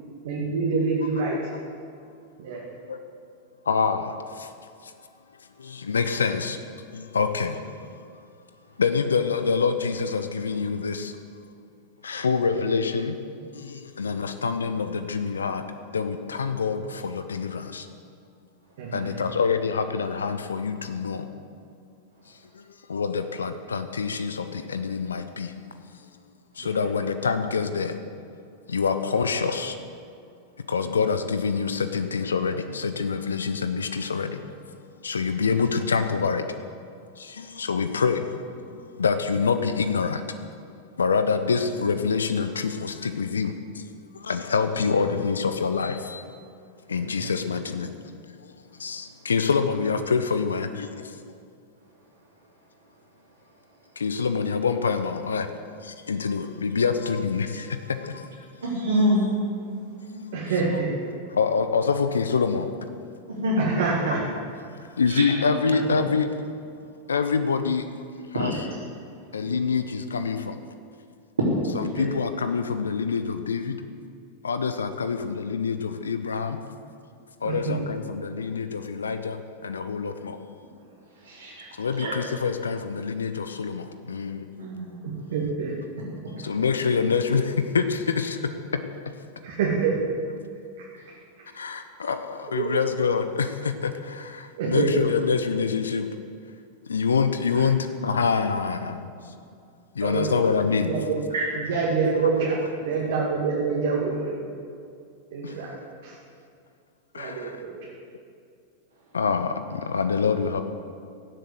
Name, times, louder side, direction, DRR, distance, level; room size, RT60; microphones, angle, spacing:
voice 1, 0.2-1.4 2.4-2.6 18.8-19.2 26.6-26.8 35.4-35.6 47.0-47.3 60.3-60.9 63.6-64.2 65.8-65.9 71.9-72.1 77.4-77.8 85.0-85.8 89.4-90.0 92.5-92.7 94.6-95.0 97.6-97.7 100.0-100.4 100.9-101.2 101.5-104.5 105.3-105.7 106.0-106.1 107.2-107.7, right 4 dB, 55° right, -4 dB, 2.3 m, -26 dB
voice 2, 3.6-4.5 4.8-4.9 5.6-6.6 6.9-7.6 8.8-11.1 12.0-13.2 13.5-17.9 18.9-21.3 22.5-25.5 26.6-28.0 28.7-29.8 30.7-34.4 35.0-36.5 37.2-38.3 39.0-40.2 41.0-43.8 44.1-46.2 46.9-48.0 48.4-48.5 48.8-51.2 54.0-55.5 55.8-58.3 60.1-60.5 61.3-62.7 64.3-66.3 67.1-67.9 68.3-68.5 69.3-70.6 71.7-73.8 74.4-76.6 77.4-80.4 81.8-84.5 86.4-88.8 91.5-96.1 96.9-99.1 99.9-100.9 105.4-105.5 107.1-107.6 109.1-110.6, left 5 dB, 70° left, 9 dB, 0.8 m, -26 dB
voice 3, 58.6-59.2 63.3-63.7 65.1-65.2 68.3-68.6 81.2-81.7 82.0-82.1 84.6-84.8 86.2-86.3 101.7-101.8, equal, 70° right, -8 dB, 3.6 m, -26 dB
16.5 x 7.8 x 7.9 m, 2.4 s
figure-of-eight pair, 90°, 0 cm